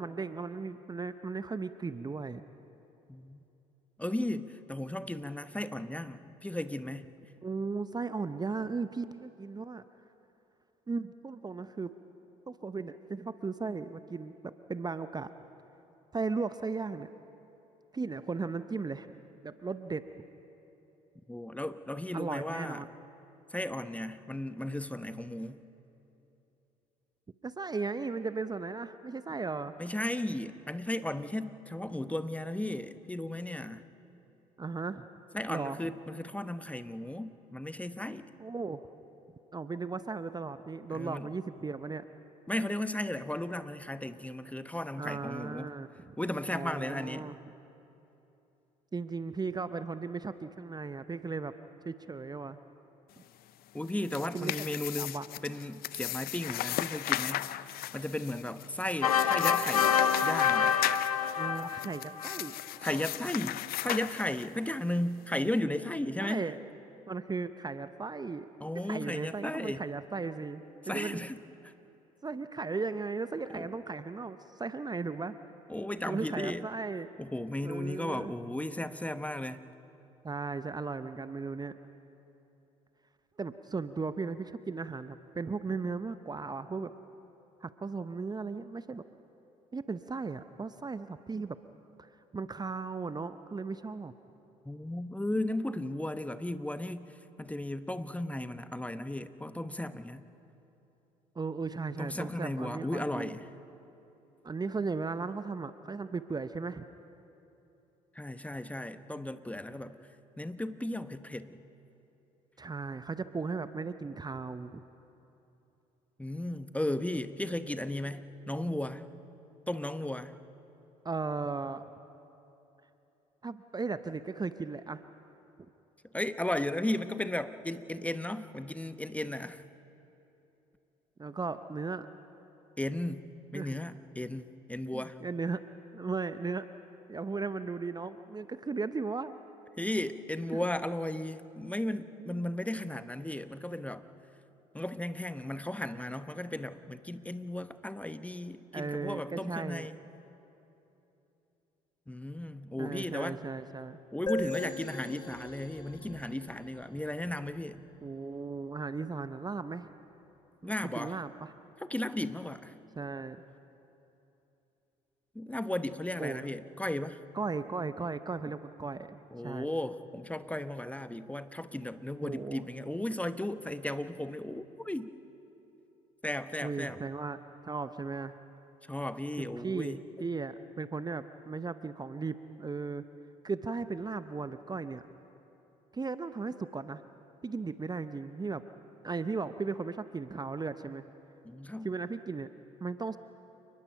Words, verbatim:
มันเด้งแล้วมันไม่มีมันไม่มันไม่ค่อยมีกลิ่นด้วยเออพี่แต่ผมชอบกินนั้นนะไส้อ่อนย่างพี่เคยกินไหมโอ้ไส้อ่อนย่างเอ้ยพี่ก็กินเพราะว่าอืมพูดตรงนะคือต้องฟอร์เป็นเนี่ยจะชอบซื้อไส้มากินแบบเป็นบางโอกาสไส้ลวกไส้ย่างเนี่ยพี่เนี่ยคนทำน้ำจิ้มเลยแบบรสเด็ดโอ้แล้วแล้วพี่อรู้ไหร่อยไหมว่าแน่นอนไส้อ่อนเนี่ยมันมันคือส่วนไหนของหมูก็ไส้ไงมันจะเป็นส่วนไหนล่ะไม่ใช่ไส้หรอไม่ใช่อันนี้ไส้อ่อนมีแค่เฉพาะหมูตัวเมียนะพี่พี่รู้ไหมเนี่ยอ่าฮะไส้อ่อหรอนมันคือมันคือทอดน้ำไข่หมูมันไม่ใช่ไส้โอ้เอาไปนึกว่าไส้มาโดยตลอดนี่โดนหลอกเออมันมายี่สิบปีแล้วปะเนี่ยไม่เขาเรียกว่าไส้แหละเพราะรูปร่างมันคล้ายแต่จริงๆมันคือทอดน้ำอ่ไข่ของหมูาอุ้ยแต่มันแซ่อ๋บมากเลยนะอันนี้อจริงๆพี่ก็เป็นคนที่ไม่ชอบกินข้างในอ่ะพี่ก็เลยแบบเฉยๆว่ะอุ้ยพี่แต่ว่ามันมีเมนูหนึ่งอาบะเป็นเสียบไม้ปิ้งเหมือนกันพี่เคยกินไหมมันจะเป็นเหมือนแบบไส้ไส้ยัดไข่ย่างอะอ๋อไข่กับไส้ไข่ยัดไส้ไส้ยัดไข่สักอย่างหนึ่งไข่ที่มันอยู่ในไส้ใช่ใช่ไหมมันคือไข่ยัดไส้โอ้ไข่อยู่ในไส้ก็ไข่ยัดไส้ต้องเป็นไข่ยัดไส้สิจะไส้ จะเป็นไส้ยัดไข่ได้ยังไงแล้วไส้ยัดไข่ก็ต้องไข่ข้างนอกไส้ข้างในถูกปะโอ้ไปมันจำคือผิดไข่ยัดิดไส้โอ้โหเมเอนูนี้ก็แบบโอ้อยแซ่บแซ่บมากเลยใช่จะอร่อยเหมือนกันเมนูเนี้ย แต่แบบส่วนตัวพี่นะพี่ชอบกินอาหารแบบเป็นพวกเนื้อเนื้อมากกว่าว่ะพวกแบบผักผสมเนื้ออะไรเงี้ยไม่ใช่แบบไม่ใช่เป็นไส้อ่ะเพราะไส้สำหรับพี่คือแบบมันคาวอ่ะเนาะก็เลยไม่ชอบโอ้เอองั้นพูดถึงวัวดีกว่าพี่วัวนี่มันจะมีต้มเครื่องในมันอะอร่อยนะพี่เพราะต้มแซ่บอย่างเงี้ยเออเออใช่ต้ใช่มแซ่บต้มเครื่องในวัวแซ่บอันนี้อุ้ยอร่อยอร่อยอันนี้ส่วนใหญ่เวลาร้านเขาทำอ่ะเขาจะทำเปื่อยๆใช่ไหมใช่ใช่ใช่ต้มจนเปื่อยแล้วก็แบบเน้นเปรี้ยวๆเผ็ดใช่เขาจะปรุงให้แบบไม่ได้กินคาวๆอืมเออพี่พี่เคยกินอันนี้ไหมน้องวัวต้มน้องวัวเอ่อถ้าไอ้ดัดจริตก็เคยกินแหละอ่ะเอ้ยอร่อยอยู่นะพี่มันก็เป็นแบบเอ็นเอ็นเอ็นเนาะเหมือนกินเอ็นเอ็นอะแล้วก็เนื้อเอ็นไม่เนื้อเอ็นเอ็นวัวเนื้อเนื้อไม่เนื้ออย่าพูดให้มันดูดีน้องเนื้อก็คือเนื้อสิวะพี่เอ็นวัวอร่อยไม่มันมันมันไม่ได้ขนาดนั้นพี่มันก็เป็นแบบมันก็เป็นแท่งๆมันเขาหั่นมาเนาะมันก็จะเป็นแบบเหมือนกินเอ็นวัวก็อร่อยดีเออกินกับพวกแบบก็ใช่ต้มเครื่องในอืมโอ้ใช่พี่แต่ใช่ว่าใช่ใช่โอ้ยพูดถึงแล้วอยากกินอาหารอีสานเลยพี่วันนี้กินอาหารอีสานดีกว่ามีอะไรแนะนำไหมพี่โอ้อาหารอีสานน่ะลาบไหมเคยกินลาบเหรอลาบปะชอบกินลาบดิบมากกว่าใช่ลาบวัวดิบเขาเรียกอะไรโอ้นะพี่ก้อยปะก้อยก้อยก้อยก้อยเขาเรียกว่าก้อยโอ้ใช่ผมชอบก้อยมากกว่าลาบอีกเพราะว่าชอบกินแบบเนื้อวัวโอ้ดิบๆอย่างเงี้ยโอ้ยซอยจุใส่แจ่วขมๆเลยโอ้ยแซ่บแซ่บเฮ้ยแซ่บแสดงว่าชอบใช่ไหมชอบพี่โอ้พี่ยพี่อ่ะเป็นคนที่แบบไม่ชอบกินของดิบเออคือถ้าให้เป็นลาบวัวหรือก้อยเนี่ยพี่ก็ต้องทำให้สุกก่อนนะพี่กินดิบไม่ได้จริงๆพี่แบบอ่ะอย่างที่บอกพี่เป็นคนไม่ชอบกินคาวเลือดใช่ไหมอืมครับคือเวลาพี่กินเนี่ยมันต้อง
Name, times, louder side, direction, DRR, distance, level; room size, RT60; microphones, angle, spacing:
voice 1, 0.0-2.4 7.4-9.8 10.9-12.0 12.5-15.3 16.1-17.1 17.9-19.1 19.4-20.1 22.1-22.9 27.4-29.7 34.6-35.1 35.5-35.8 38.4-38.8 39.5-42.0 45.0-46.2 46.5-47.4 48.9-51.5 51.8-52.6 54.3-54.5 55.0-55.3 61.4-62.6 66.2-66.6 67.1-68.5 68.9-71.2 72.2-75.3 76.1-77.1 77.6-78.3 80.2-81.8 83.4-86.9 87.6-89.0 89.7-91.6 92.0-94.1 101.4-103.4 104.4-106.8 112.6-114.8 121.0-121.8 123.4-125.0 131.2-132.1 133.5-133.8 134.9-135.6 135.9-136.7 137.1-139.4 140.5-140.6 142.2-142.4 148.7-149.9 152.8-154.0 158.0-159.9 160.6-161.5 163.0-163.4 166.2-166.5 167.3-169.7 172.2-172.6 176.6-178.4 179.4-183.0 183.4-185.0 185.9-187.0 187.4-188.6 189.0-191.0 191.8-192.5 192.8-193.2, right 4 dB, 20° right, 12 dB, 0.8 m, -36 dB
voice 2, 3.1-3.4 4.0-7.1 21.3-22.9 23.5-25.6 29.8-33.9 35.3-38.3 40.9-41.3 42.5-45.7 46.2-47.3 53.7-57.5 57.9-60.8 62.8-66.5 68.6-69.9 70.8-71.7 73.5-73.7 75.7-76.6 77.2-79.6 94.6-100.3 102.0-103.5 108.1-110.0 110.4-111.6 116.2-119.1 119.7-120.4 126.1-129.6 132.8-133.2 133.5-135.2 139.8-144.0 144.7-150.0 152.1-153.4 154.1-157.8 160.6-161.2 161.8-162.7 165.3-167.2 169.3-175.1 176.2-177.0 178.8-180.0 191.4-191.9, left 1 dB, 5° left, 12 dB, 0.9 m, -35 dB
sound 1, 53.8-64.7, left 14 dB, 55° left, 0.6 m, -36 dB
sound 2, 59.0-62.5, left 7 dB, 90° left, 0.8 m, -27 dB
sound 3, 154.3-157.8, left 1 dB, 25° left, 2.1 m, -39 dB
29.5 x 19.5 x 5.8 m, 3.0 s
hypercardioid pair, 55°, 18 cm